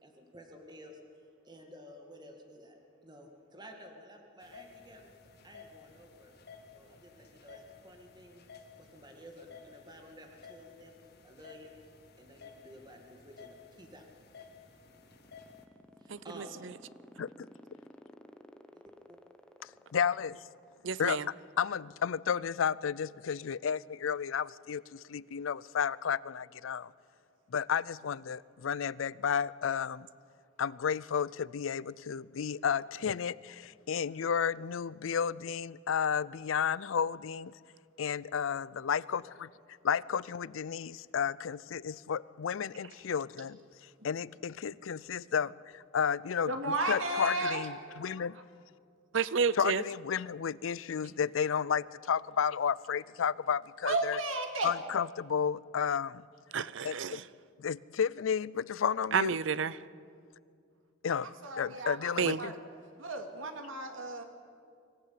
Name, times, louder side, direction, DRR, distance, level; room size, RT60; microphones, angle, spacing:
voice 1, 0.0-2.8 3.0-5.1 5.4-6.3 6.7-8.4 8.8-10.9 11.2-11.7 12.2-14.1 16.0-16.5 18.7-19.2, equal, 20° right, 3 dB, 2.0 m, -53 dB
sound 1, 4.4-15.6, left 5 dB, 50° left, 1.8 m, -55 dB
sound 2, 14.6-21.2, equal, 5° left, 0.8 m, -53 dB
voice 2, 16.1-16.5 20.8-21.3 49.1-49.8 56.5-57.2 59.1-59.8 62.2-62.4, right 6 dB, 70° right, 18 dB, 0.6 m, -30 dB
voice 3, 19.9-20.4 21.0-21.2 21.6-26.9 27.5-30.1 30.6-37.5 38.0-39.2 39.8-43.6 44.0-46.5 46.9-48.4 49.6-54.2 54.6-56.2 56.8-57.2 57.6-59.4 61.0-61.3 61.6-62.5, left 7 dB, 80° left, 21 dB, 0.5 m, -32 dB
voice 4, 46.5-47.7 48.3-48.4 53.8-54.7 61.2-62.6 63.0-64.2, right 2 dB, 85° right, 5 dB, 2.4 m, -34 dB
24.0 x 15.0 x 9.5 m, 2.3 s
head